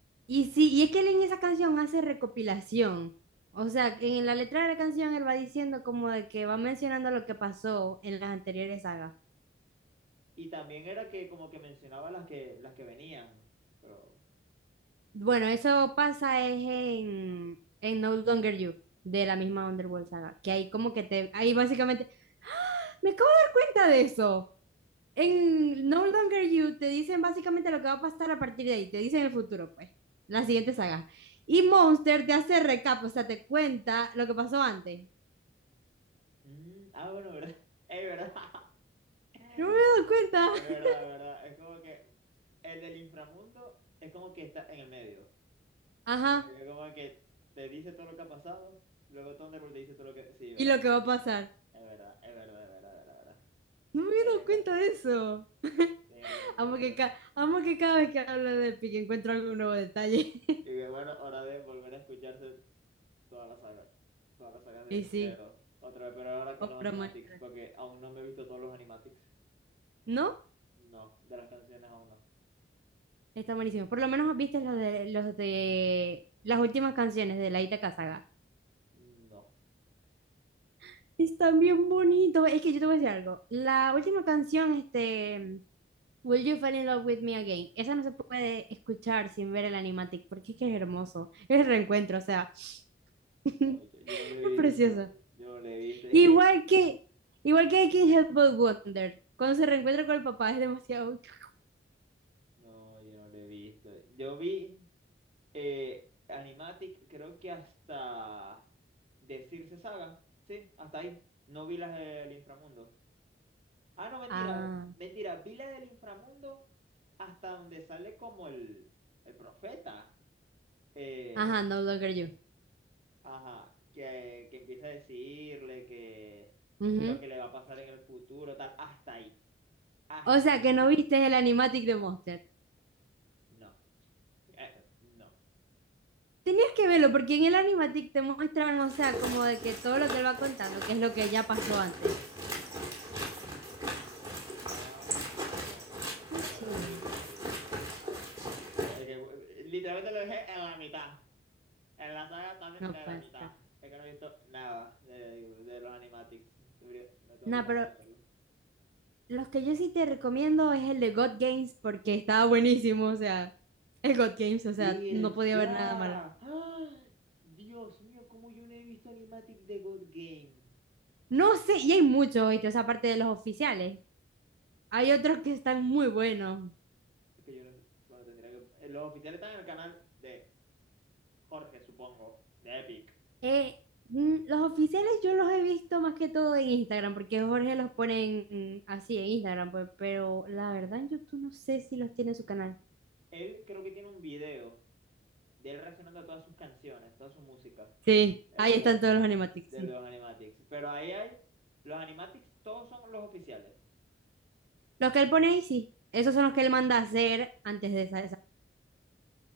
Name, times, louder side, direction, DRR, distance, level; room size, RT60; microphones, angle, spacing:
voice 1, 0.3-3.1 3.5-9.1 15.1-17.5 17.8-18.7 19.0-22.1 22.4-24.4 25.2-29.9 30.3-35.1 39.6-40.9 46.1-46.4 50.6-51.5 53.9-55.9 56.2-60.6 64.9-65.3 66.8-67.1 70.1-70.3 73.4-78.2 80.8-85.6 86.2-92.8 93.4-93.8 94.1-95.1 96.1-97.0 97.4-99.1 99.4-101.5 114.3-114.8 121.4-122.3 126.8-127.2 130.3-132.4 136.5-142.1 146.3-147.0 152.8-153.2 157.5-157.9 159.3-163.5 164.0-166.2 171.3-174.0 174.9-176.7 183.4-183.7 184.1-192.7 198.1-199.5 199.8-199.9 205.0-205.8 206.1-208.4, right 4 dB, 70° right, 11 dB, 0.4 m, -28 dB
voice 2, 10.4-13.5 13.8-14.2 25.3-25.4 36.4-37.6 37.9-38.6 39.4-39.8 40.5-42.1 42.6-43.7 44.0-45.3 46.3-47.1 47.6-48.8 49.1-50.7 51.7-53.4 54.2-54.8 56.1-57.1 60.6-62.6 63.3-63.9 64.4-69.0 70.8-72.2 78.9-79.4 93.6-95.1 95.4-96.4 102.6-104.9 105.5-106.0 106.3-108.6 109.2-110.1 110.5-111.2 111.5-112.9 114.0-114.6 115.0-116.6 117.2-118.9 119.3-120.1 121.0-121.6 123.2-123.7 123.9-126.5 127.0-129.3 130.1-130.9 133.5-133.7 134.6-135.3 144.7-148.2 148.8-151.2 152.0-158.2 164.7-167.1 167.4-170.7 177.5-177.8 178.1-180.4 181.5-182.3 182.6-183.0 193.3-194.8 195.6-197.9 198.5-199.0 199.7-201.4 201.8-203.8, right 1 dB, 35° right, 4 dB, 2.3 m, -44 dB
sound 1, 138.8-149.0, right 1 dB, 20° right, 2.8 m, -38 dB
12.0 x 4.9 x 7.1 m, 0.41 s
head